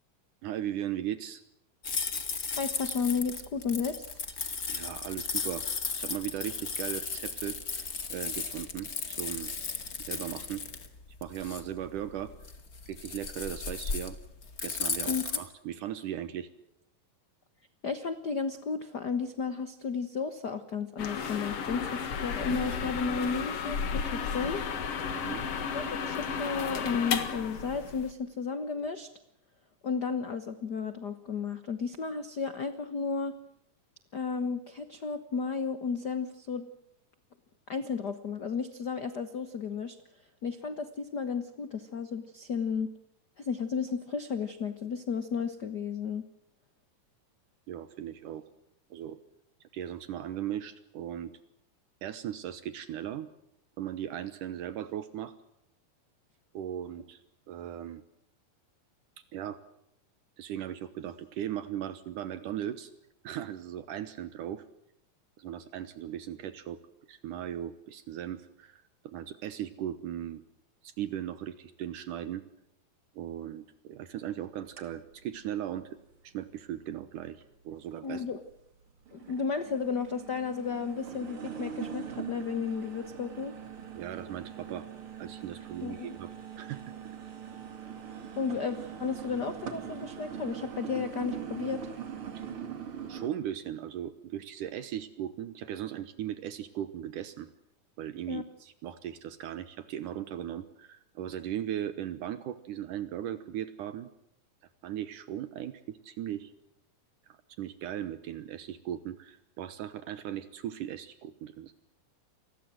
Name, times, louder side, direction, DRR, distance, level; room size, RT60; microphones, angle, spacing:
voice 1, 0.4-1.4 4.7-5.7 5.9-9.5 10.0-10.6 11.2-12.3 12.9-14.2 14.6-16.5 25.1-25.4 47.7-48.5 48.9-49.2 49.7-51.3 52.0-53.3 53.8-55.4 56.5-57.2 57.5-58.0 59.3-59.6 60.4-62.9 63.2-64.6 65.4-66.8 67.1-70.4 70.8-72.4 73.2-76.0 76.2-78.2 83.9-84.9 85.2-86.3 86.6-86.8 92.3-92.4 93.0-97.5 98.0-104.1 104.8-106.5 107.3-111.7, right 11 dB, 75° right, 12 dB, 2.6 m, -38 dB
sound 1, 1.8-15.4, left 5 dB, 30° left, 2.0 m, -35 dB
voice 2, 2.6-4.0 15.1-15.2 17.8-24.7 25.7-29.1 29.8-33.4 34.1-36.7 37.7-40.0 40.4-42.9 43.4-46.2 78.0-78.4 79.1-83.5 85.8-86.2 88.4-91.8 98.3-98.4, left 5 dB, 85° left, 10 dB, 0.9 m, -33 dB
sound 2, 21.0-28.1, left 6 dB, 50° left, 2.5 m, -33 dB
sound 3, 74.8-74.9 75.4-75.5 76.1-76.2 77.4-77.5 77.9-78.5 78.9-93.3, right 8 dB, 45° right, 2.9 m, -42 dB
28.5 x 20.5 x 7.6 m, 0.77 s
omnidirectional pair, 3.8 m